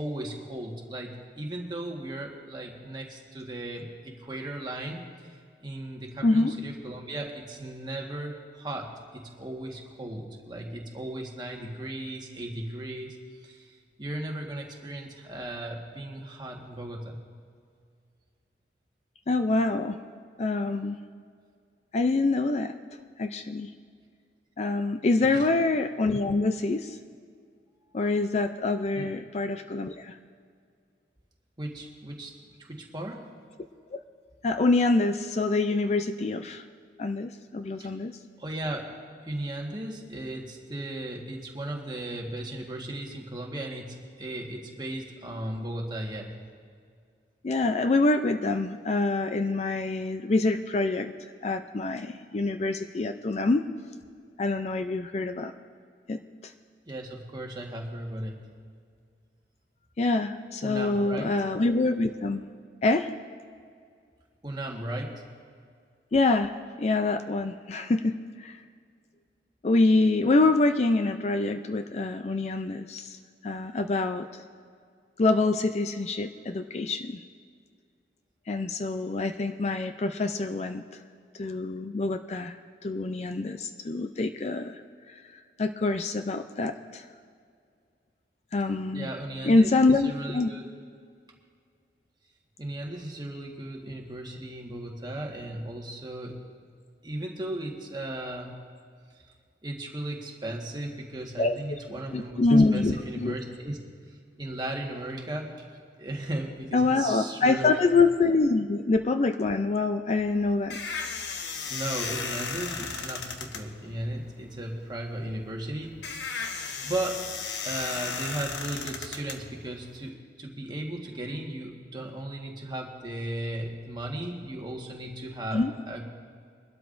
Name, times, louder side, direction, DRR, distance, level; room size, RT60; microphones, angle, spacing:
voice 1, 0.0-13.2 13.4-13.7 14.0-17.2 25.2-25.5 28.9-29.1 31.6-33.2 37.8-37.9 38.4-38.9 39.2-46.3 56.9-58.4 60.6-61.3 64.4-65.1 88.9-90.7 92.6-96.4 97.0-98.5 99.6-103.8 104.4-105.5 106.0-107.8 111.7-115.9 116.8-117.2 117.6-126.0, right 1 dB, 25° right, 0 dB, 1.4 m, -36 dB
voice 2, 6.2-6.5 19.3-20.0 20.4-21.0 21.9-22.7 23.2-23.7 24.6-27.0 27.9-30.2 34.4-36.6 37.0-38.2 47.4-51.1 51.4-53.6 54.4-55.5 56.1-56.5 60.0-62.4 62.8-63.1 66.1-66.5 66.8-68.6 69.6-73.2 73.4-74.4 75.2-77.2 78.5-80.8 81.3-82.5 82.8-84.8 85.1-87.1 88.5-89.1 89.4-90.5 101.4-101.6 102.1-103.3 106.7-110.8 125.5-125.7, left 3 dB, 40° left, 8 dB, 0.4 m, -25 dB
sound 1, 110.1-120.1, left 5 dB, 90° left, 1.0 m, -35 dB
22.5 x 12.0 x 2.6 m, 2.2 s
head